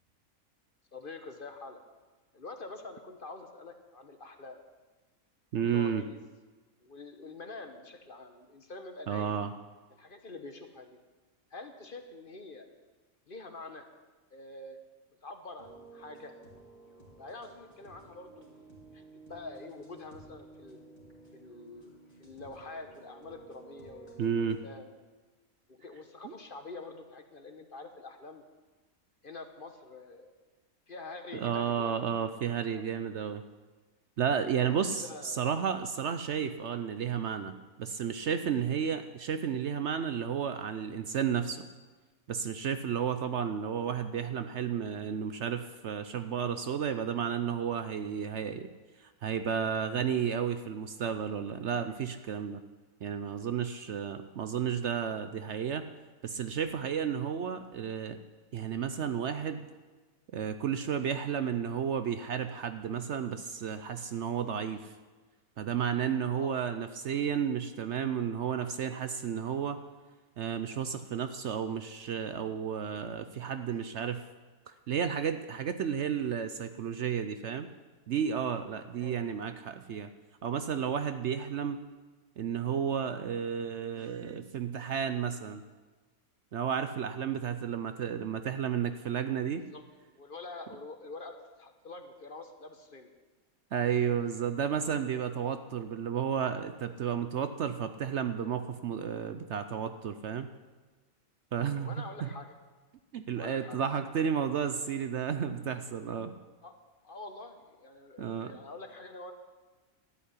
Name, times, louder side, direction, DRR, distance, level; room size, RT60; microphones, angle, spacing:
voice 1, 0.9-1.8 2.3-4.6 5.5-6.2 6.8-9.4 9.9-11.0 11.5-12.7 13.3-13.9 14.3-14.8 15.2-16.3 17.2-18.7 18.9-20.8 21.3-24.3 24.6-24.9 25.7-28.4 29.2-30.3 30.9-31.9 32.7-32.8 34.6-35.4 66.4-66.6 79.0-79.2 89.7-89.8 90.1-93.1 101.8-102.5 103.4-103.9 106.6-106.7 107.0-109.3, left 3 dB, 40° left, 6 dB, 1.1 m, -46 dB
voice 2, 5.5-6.0 9.1-9.5 24.2-24.6 26.2-26.3 31.3-33.4 34.2-41.6 42.3-48.7 49.0-52.6 53.0-55.9 56.2-58.2 58.5-59.7 60.3-65.0 65.6-69.8 70.4-74.2 74.7-77.7 78.1-80.1 80.4-81.8 82.4-85.6 86.5-89.6 93.7-100.5 101.5-102.3 103.1-106.3 108.2-108.5, right 7 dB, 60° right, 10 dB, 0.9 m, -32 dB
sound 1, 15.6-24.6, right 3 dB, 25° left, 2.8 m, -53 dB
13.0 x 8.3 x 9.9 m, 1.3 s
omnidirectional pair, 1.5 m